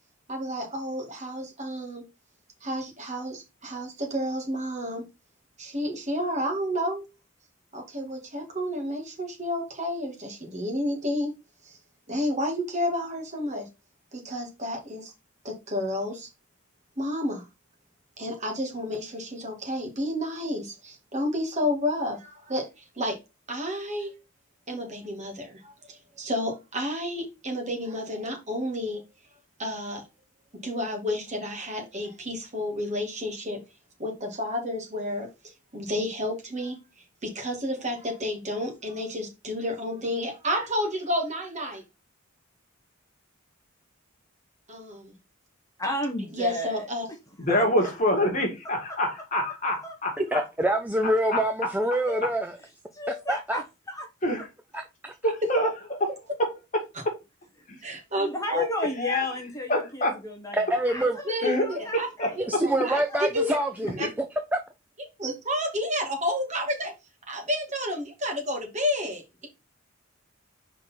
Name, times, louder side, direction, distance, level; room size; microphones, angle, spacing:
voice 1, 0.3-2.0 2.6-5.0 5.6-7.0 7.7-11.3 11.6-11.8 12.1-13.7 14.1-15.1 15.4-16.3 17.0-17.5 18.2-23.2 23.5-24.1 24.7-29.0 29.6-30.0 30.6-33.6 34.0-36.8 37.2-41.8 44.7-45.1 46.3-47.1 55.4-55.5 56.9-57.0 57.8-58.6 61.2-62.1 62.4-63.0 63.3-63.5 64.0-64.1 65.2-66.9 67.3-69.5, left 1 dB, 35° right, 2.2 m, -31 dB
voice 2, 45.8-46.9 47.5-47.6 49.8-49.9 52.1-52.2 53.0-54.1 54.4-54.5 58.2-62.3 63.1-63.2, left 2 dB, 15° left, 1.2 m, -33 dB
voice 3, 47.4-50.2 51.0-51.1 54.2-54.5 55.2-56.1 56.4-56.5 57.0-57.1 57.7-57.8 59.0-59.2 59.7-60.2 61.4-61.7 61.9-62.6 64.0-64.1, equal, 35° left, 1.8 m, -26 dB
voice 4, 50.3-52.5 53.3-53.6 54.7-55.1 60.6-61.2 62.5-64.0 64.5-64.6, right 1 dB, 10° right, 0.5 m, -25 dB
4.9 x 4.2 x 5.7 m
head